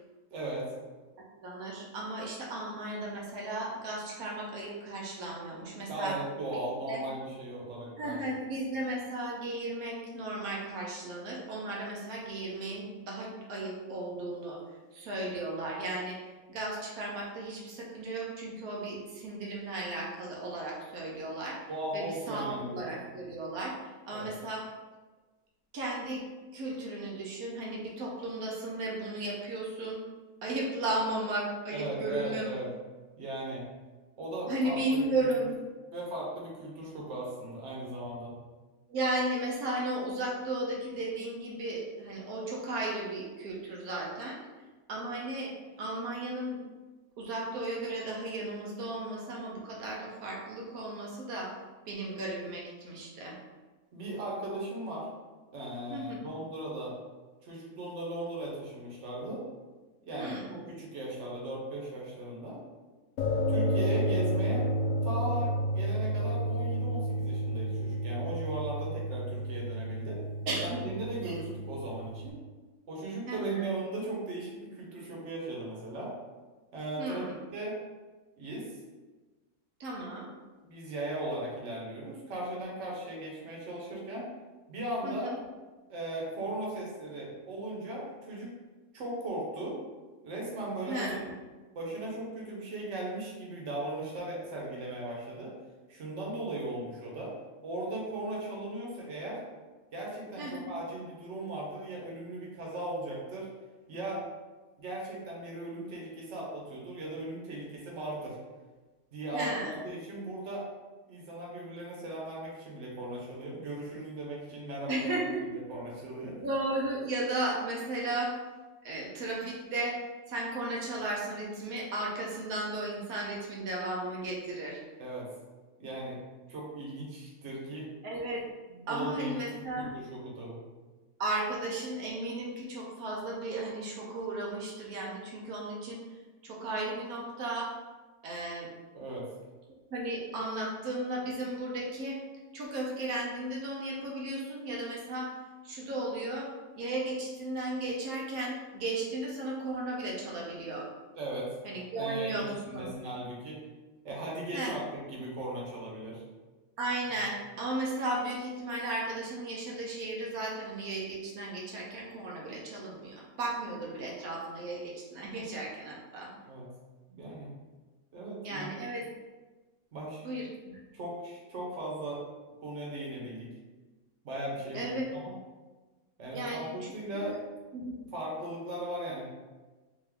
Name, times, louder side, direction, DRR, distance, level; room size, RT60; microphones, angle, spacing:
voice 1, 0.3-0.7 5.9-8.2 21.7-22.8 24.1-24.3 31.7-32.7 33.2-33.6 34.2-35.1 35.9-38.3 53.9-55.1 55.5-57.0 57.4-59.4 60.0-62.6 63.5-64.7 65.0-70.2 70.6-72.3 72.9-76.1 76.7-77.3 77.5-77.8 78.4-78.7 80.6-84.3 84.7-85.3 85.9-88.5 88.9-89.8 90.2-91.2 91.7-95.5 95.9-97.3 97.6-99.4 99.9-103.5 103.9-104.2 104.8-108.4 109.1-110.7 111.1-115.1 115.5-116.4 125.0-125.3 125.8-126.2 126.5-127.9 128.7-129.3 129.7-130.6 138.9-139.3 151.2-151.5 152.0-153.6 154.0-156.2 166.5-166.7 167.1-167.5 168.1-168.7 169.9-170.2 170.9-172.2 172.6-173.5 174.2-175.3 176.2-177.4 178.1-179.2, right 1 dB, 60° right, -3 dB, 1.2 m, -37 dB
voice 2, 1.4-6.1 6.8-7.0 8.0-14.6 14.9-16.2 16.5-21.6 21.9-24.7 25.7-26.2 26.5-30.0 30.4-32.5 34.5-35.5 38.9-44.4 44.9-45.5 45.8-46.6 47.2-51.5 51.9-53.4 55.9-56.3 60.1-60.5 70.5-70.8 71.2-71.4 73.3-73.7 77.0-77.3 79.8-80.3 85.0-85.3 90.9-91.3 100.4-100.7 109.3-109.7 114.9-115.5 116.2-118.3 118.8-119.9 120.3-124.8 128.0-128.4 128.9-129.9 131.2-136.0 136.4-137.7 138.2-138.7 139.9-142.2 142.5-145.3 145.6-146.5 146.8-150.9 151.6-152.9 154.5-154.7 156.8-166.3 168.4-169.0 170.2-170.8 174.7-175.1 176.3-177.2 177.7-178.0, right 2 dB, 85° right, -3 dB, 1.2 m, -35 dB
sound 1, 63.2-72.3, equal, 80° left, 1.1 m, -31 dB
3.7 x 2.6 x 3.4 m, 1.3 s
omnidirectional pair, 1.5 m